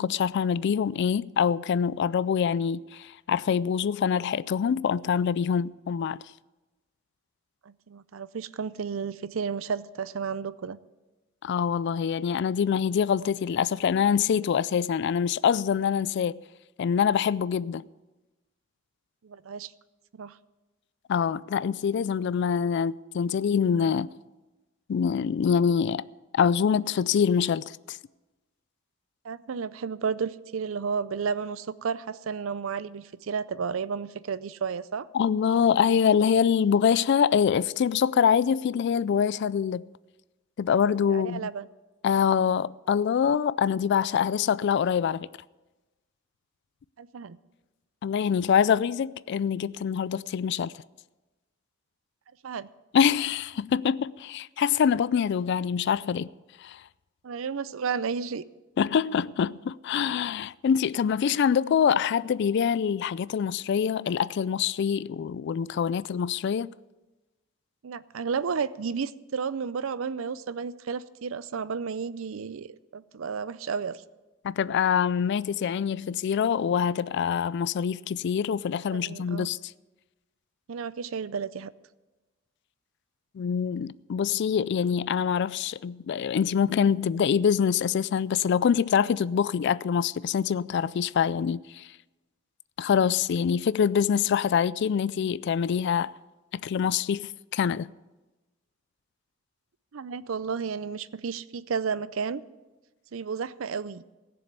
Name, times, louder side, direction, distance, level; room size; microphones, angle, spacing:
voice 1, 0.0-6.2 11.4-16.4 16.8-17.8 21.1-24.1 24.9-26.0 26.3-28.0 35.1-39.8 40.6-41.5 42.0-45.3 48.0-50.7 52.9-56.3 56.6-56.8 58.8-66.7 74.4-79.7 83.3-91.9 92.8-96.1 96.5-97.9, left 7 dB, 55° left, 0.3 m, -25 dB
voice 2, 7.7-10.8 19.2-19.7 20.1-20.4 29.2-35.1 41.1-41.7 47.0-47.4 52.4-52.7 57.2-58.4 67.8-74.0 78.9-79.5 80.7-81.7 99.9-102.4 103.1-104.0, right 6 dB, 75° right, 0.5 m, -32 dB
15.5 x 7.0 x 8.1 m
head